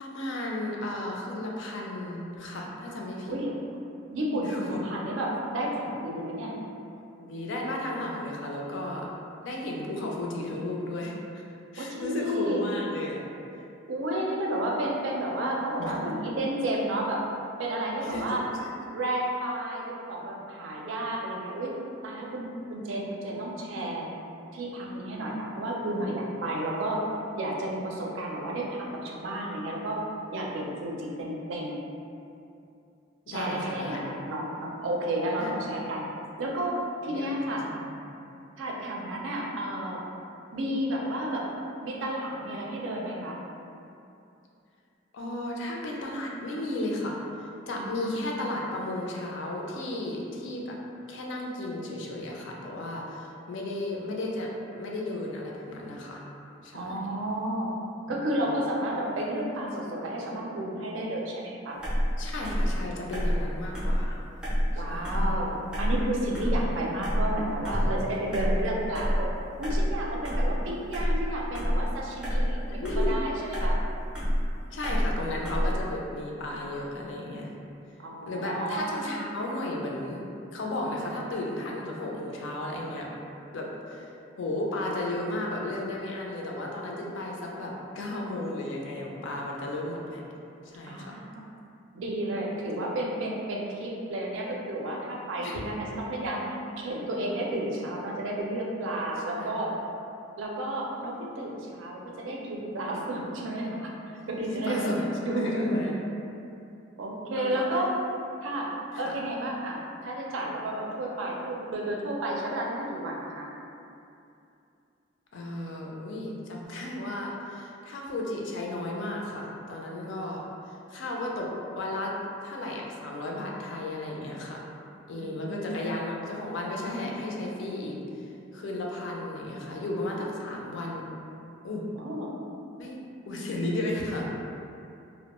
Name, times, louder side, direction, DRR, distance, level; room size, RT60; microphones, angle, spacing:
voice 1, 0.0-3.3 4.4-4.8 7.2-9.1 9.4-11.4 11.7-13.2 15.8-16.2 18.0-18.7 33.3-34.0 35.4-35.5 37.1-38.0 45.1-47.2 47.7-50.8 51.1-54.5 54.8-56.2 56.6-57.0 58.1-58.2 62.2-64.2 64.7-65.2 67.7-67.8 72.8-73.2 74.7-77.5 78.2-80.2 80.5-83.1 83.5-84.1 84.4-90.2 90.6-91.1 95.4-95.6 99.3-99.6 104.5-105.0 105.3-105.9 107.3-107.9 108.9-109.2 115.3-122.2 122.4-124.6 125.1-131.1 131.6-131.8 132.8-134.3, left 1 dB, 70° left, -2 dB, 0.4 m, -34 dB
voice 2, 4.1-6.6 11.8-12.7 13.9-17.2 17.6-18.4 18.9-21.7 22.0-24.1 24.5-27.0 27.3-30.0 30.3-31.8 33.3-36.0 36.4-37.7 38.6-40.0 40.5-41.5 41.8-43.4 47.7-48.2 56.7-57.7 58.1-61.8 64.7-69.3 69.6-73.8 78.0-78.9 90.9-91.5 91.9-96.4 96.8-99.7 100.4-103.9 104.3-104.9 105.2-106.0 107.0-107.9 108.4-108.7 109.0-113.5 125.2-125.8 132.0-132.3, right 1 dB, 75° right, -2 dB, 0.4 m, -32 dB
sound 1, 61.8-76.0, equal, 5° right, 0.4 m, -28 dB
2.2 x 2.0 x 2.9 m, 2.6 s
head